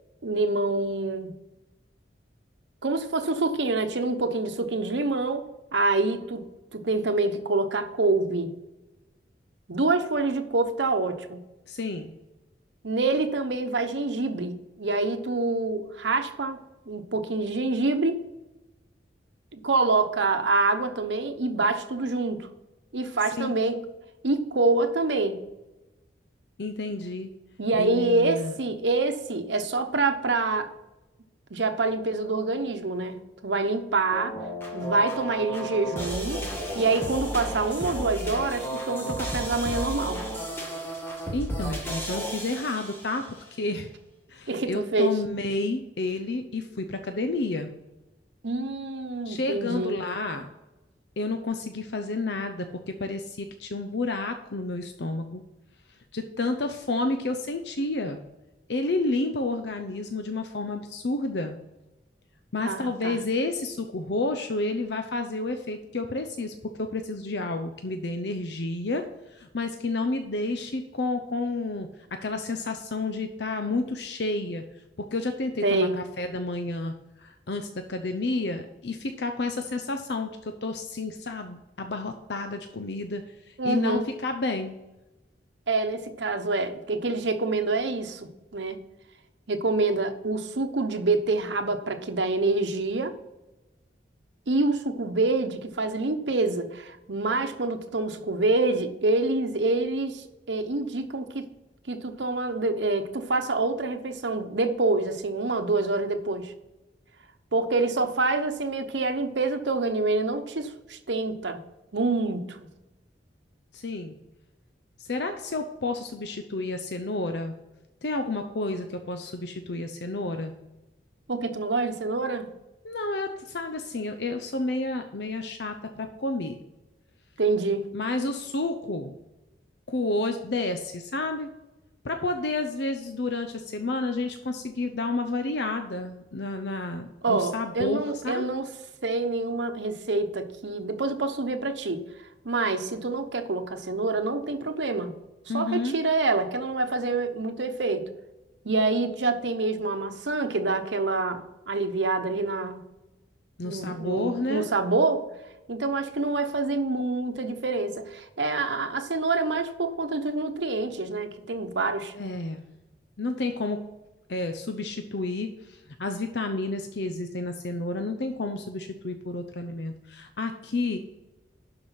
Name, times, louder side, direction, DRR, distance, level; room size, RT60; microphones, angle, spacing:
voice 1, 0.2-1.3 2.8-5.4 5.7-6.4 6.7-8.5 9.7-11.4 12.8-16.6 16.9-18.2 19.5-22.5 22.9-23.8 24.2-25.4 27.6-30.7 31.5-34.4 34.7-36.4 36.7-40.2 44.5-45.1 48.4-50.0 62.6-63.2 75.6-76.0 83.6-84.1 85.7-88.8 89.5-93.1 94.5-101.5 101.9-106.5 107.5-111.6 111.9-112.7 121.3-122.5 127.4-127.9 137.2-138.6 139.0-142.0 142.4-145.1 145.5-148.1 148.6-152.8 153.6-155.2 155.7-162.1, right 3 dB, 85° right, 7 dB, 1.0 m, -26 dB
voice 2, 11.7-12.1 23.3-23.6 26.6-27.3 27.7-28.6 41.3-43.9 44.3-47.7 49.3-50.5 51.2-55.4 56.1-58.2 58.7-61.6 62.5-74.6 75.0-83.2 83.5-84.7 113.7-114.2 115.0-117.5 118.0-120.5 122.8-126.6 127.9-129.1 129.9-131.5 132.0-138.5 145.5-146.0 153.6-154.7 162.1-162.6 163.2-163.8 164.3-171.0, left 2 dB, 70° left, 7 dB, 0.7 m, -30 dB
sound 1, 34.1-43.3, right 1 dB, 15° left, 1.8 m, -33 dB
11.5 x 4.9 x 5.7 m, 1.0 s
head